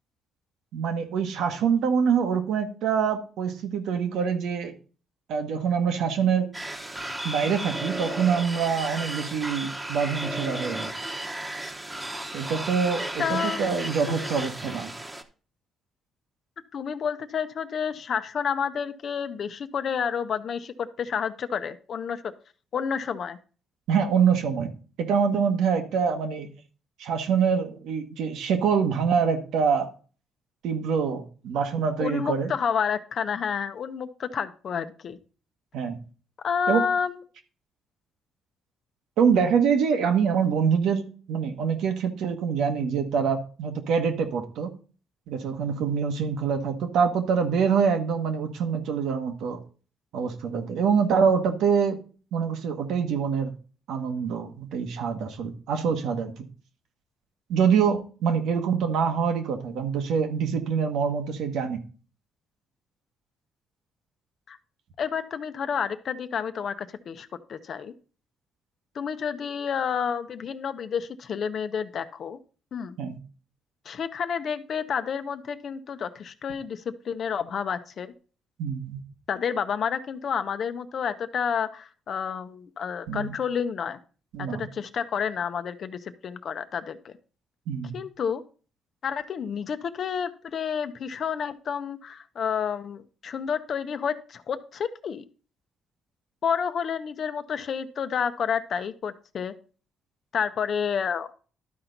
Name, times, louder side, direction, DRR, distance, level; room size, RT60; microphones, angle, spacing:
voice 1, 0.7-4.7 5.3-6.5 7.2-10.9 12.3-14.9 23.9-24.7 25.0-26.5 27.0-29.9 30.6-32.5 35.7-36.0 36.7-36.8 39.2-44.7 45.3-49.6 50.1-52.0 52.3-53.5 53.9-56.3 57.5-61.8 73.0-73.2 78.6-79.0 83.1-83.3 84.3-84.7 87.7-88.0, right 6 dB, 85° right, 5 dB, 1.3 m, -25 dB
sound 1, 6.5-15.2, right 1 dB, 15° right, 1.0 m, -34 dB
voice 2, 13.2-14.4 16.7-22.3 22.7-23.4 32.0-35.2 36.4-37.2 64.5-64.6 65.0-67.9 68.9-72.4 72.7-73.0 73.8-78.1 79.3-84.0 84.4-87.1 87.9-88.4 89.0-95.2 96.4-99.5 100.3-101.3, left 7 dB, 55° left, 10 dB, 0.7 m, -30 dB
12.0 x 4.4 x 3.9 m, 0.38 s
cardioid pair, 90°, 0 cm